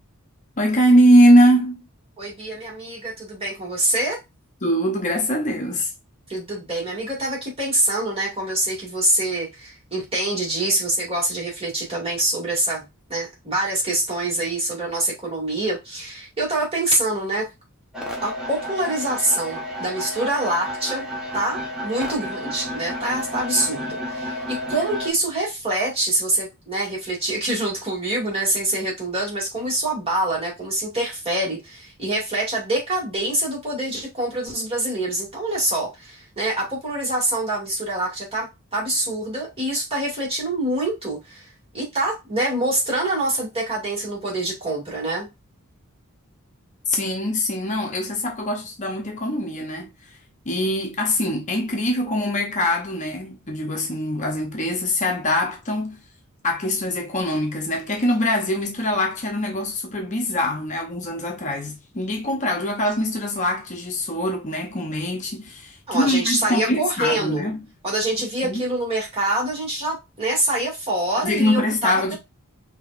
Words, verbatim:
Oi, Karina. Oi, Bia, minha amiga, tudo bem com você? Tudo, graças a Deus. Tudo bem, minha amiga, eu estava aqui pensando, né, como eu sei que você entende disso, você gosta de refletir também sobre essa, né, várias questões aí sobre a nossa economia. Eu estava pensando, né, a popularização da mistura láctea tá muito grande, né? Tá, tá absurda. E como que isso reflete, se você, né, refletir aqui junto comigo, né, sem ser redundante, mas como isso abala, né, como isso interfere e reflete a decadência do poder de compra dos brasileiros. Então, olha só, né, a popularização da mistura láctea tá, tá absurda e isso está refletindo muito e tá, né, mostrando a nossa decadência no poder de compra, né? Sim, sim, não. Eu, você sabe que eu gosto de estudar muito economia, né? E, assim, é incrível como o mercado, né? Eu digo assim, as empresas se adaptam a questões econômicas, né? Porque aqui no Brasil, mistura láctea era um negócio super bizarro, né? Alguns anos atrás. Ninguém comprava. Eu digo aquelas misturas lácteas de soro, né? Com leite, que Não, a não é gente saía descompensado, correndo. né? Quando a gente via aquilo no mercado, a gente já, né, saía fora Dizia que não e optava. prestava.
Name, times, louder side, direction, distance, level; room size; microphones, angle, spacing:
voice 1, 0.6-1.8 4.6-5.9 46.9-50.2 50.5-56.0 56.4-67.6 68.4-68.6 71.2-72.1, equal, 35° left, 0.7 m, -22 dB
voice 2, 2.2-4.2 6.3-12.8 13.1-17.5 18.2-21.1 21.3-41.5 41.7-45.3 65.9-67.5 67.8-72.2, right 1 dB, 25° right, 2.2 m, -25 dB
sound 1, 17.9-25.1, equal, 5° right, 1.2 m, -31 dB
5.0 x 2.9 x 2.5 m
head